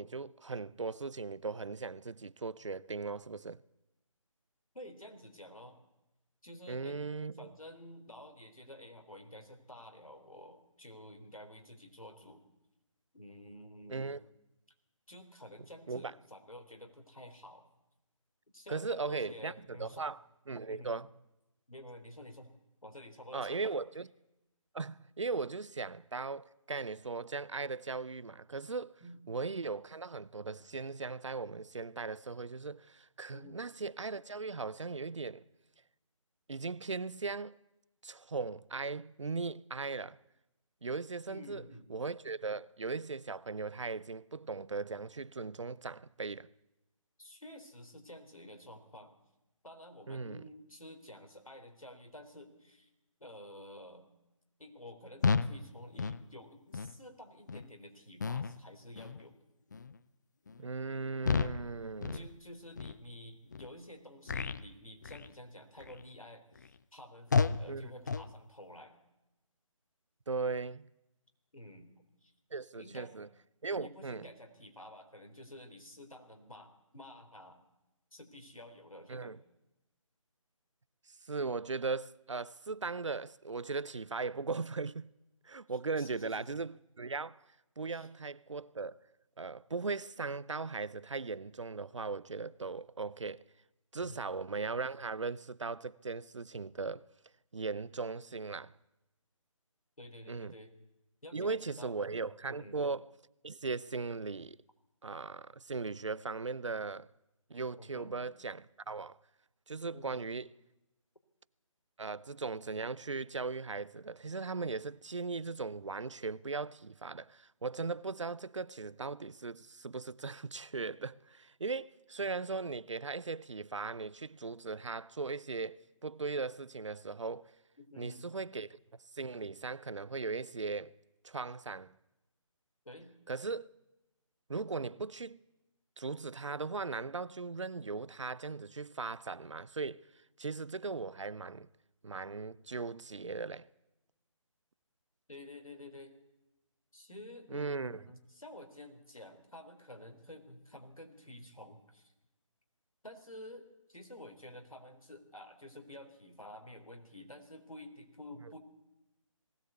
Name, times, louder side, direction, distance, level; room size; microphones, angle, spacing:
voice 1, 0.0-3.6 6.7-7.5 13.9-14.2 15.9-16.1 18.7-20.2 20.5-21.1 23.3-24.1 24.7-29.0 29.3-35.4 36.5-37.5 38.0-40.2 40.8-41.6 41.9-46.5 50.1-50.5 60.6-62.2 67.7-67.9 70.3-70.9 72.5-73.3 73.6-74.3 79.1-79.4 81.3-85.1 85.4-87.4 87.8-89.0 89.4-93.4 93.9-97.1 97.5-98.7 100.3-100.6 101.3-103.1 103.4-104.6 105.0-107.1 107.5-109.2 109.7-110.5 112.0-127.5 128.0-128.8 129.1-130.9 131.2-131.9 133.3-133.7 134.5-135.4 136.0-140.0 140.4-141.7 142.0-143.7 147.5-148.0, right 4 dB, 60° right, 0.6 m, -38 dB
voice 2, 4.7-5.8 6.4-7.0 7.4-12.4 13.1-14.2 15.1-17.7 18.5-20.1 20.7-20.9 21.7-22.5 22.8-23.7 29.0-29.2 33.3-33.6 41.3-41.9 47.2-49.1 49.6-52.9 53.2-54.1 54.6-59.4 62.1-69.0 71.5-71.9 72.2-72.3 72.8-73.2 73.8-77.6 78.1-79.3 85.7-86.6 87.9-88.1 94.0-94.2 100.0-100.7 101.2-102.0 102.4-102.8 107.8-108.2 109.9-110.2 127.8-128.3 132.9-133.2 145.3-146.1 146.9-152.1 153.0-158.6, left 1 dB, 80° left, 3.9 m, -51 dB
sound 1, 55.2-55.6 55.9-56.2 56.7-57.0 57.5-57.7 58.2-58.6 59.0-59.2 59.7-60.0 60.5-60.7 61.2-61.7 62.0-62.3 62.8-62.9 63.5-63.7 64.3-64.6 65.0-65.3 65.8-66.0 66.5-66.7 67.3-67.6 68.1-68.3, left 5 dB, 35° left, 0.6 m, -32 dB
19.0 x 17.5 x 8.2 m
figure-of-eight pair, 150°, 17 cm